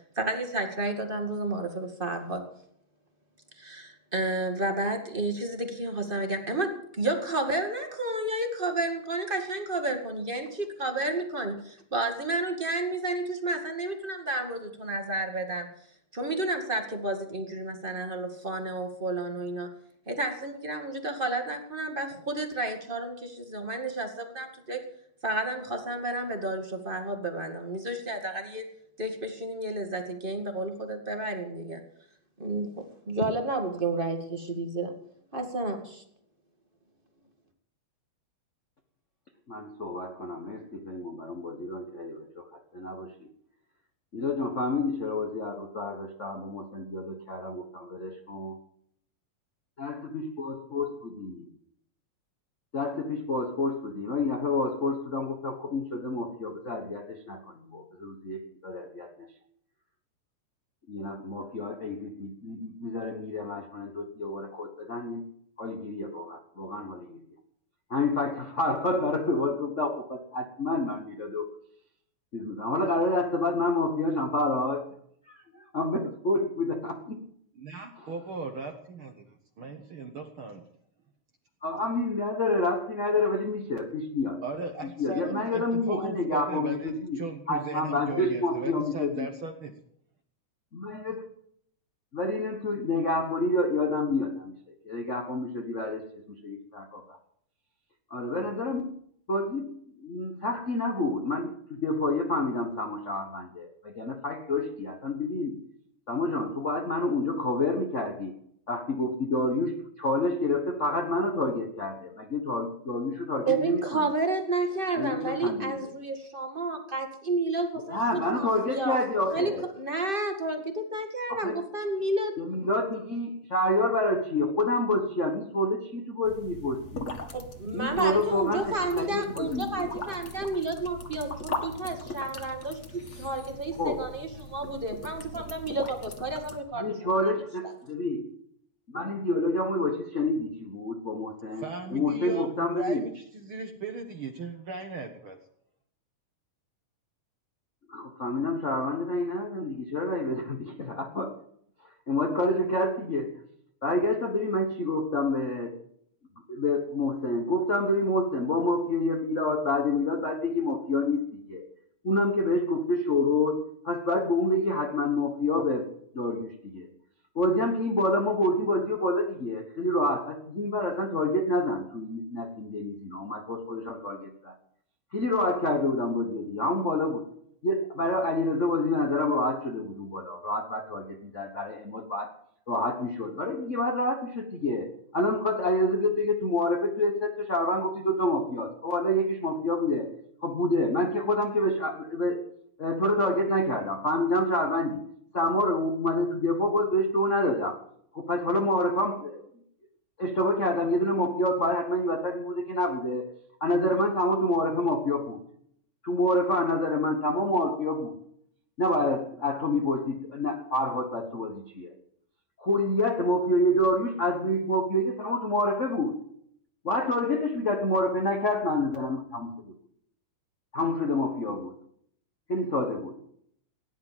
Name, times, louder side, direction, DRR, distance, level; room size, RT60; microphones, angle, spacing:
voice 1, 0.1-2.5 3.6-10.5 10.8-11.5 11.9-15.7 16.1-19.7 20.1-24.8 25.2-28.7 29.0-31.8 32.4-34.9 35.3-36.0 113.4-119.0 119.3-122.3 127.3-137.3 137.6-137.7, right 2 dB, 20° right, 5 dB, 1.5 m, -31 dB
voice 2, 39.5-43.1 44.1-48.5 49.8-51.5 52.7-59.3 60.9-65.2 65.6-67.2 67.9-71.5 72.3-74.9 75.3-75.4 75.7-77.2 81.6-84.4 85.0-87.2 87.5-89.3 90.7-91.3 92.1-94.5 94.8-97.2 98.1-98.9 99.3-105.6 106.1-108.3 108.7-114.0 114.9-115.8 117.9-119.7 121.3-121.6 122.4-127.1 127.7-129.8 133.8-134.1 136.7-138.3 138.9-141.6 141.9-143.0 147.9-151.4 152.1-153.3 153.8-155.8 156.5-161.7 162.0-166.9 167.3-174.5 175.1-177.3 177.6-182.3 182.7-190.1 190.4-192.4 192.8-195.0 195.3-197.8 198.1-199.4 200.2-203.3 203.6-205.4 206.0-208.2 208.8-211.9 212.6-216.2 216.9-219.7 220.7-221.7 222.5-223.2, left 1 dB, 55° left, 4 dB, 0.8 m, -28 dB
voice 3, 77.5-79.3 79.6-80.6 84.4-89.7 141.6-145.4, right 4 dB, 55° right, 5 dB, 1.6 m, -37 dB
sound 1, 126.2-136.6, left 2 dB, 30° left, 1.4 m, -40 dB
18.0 x 10.5 x 7.4 m, 0.68 s
omnidirectional pair, 3.7 m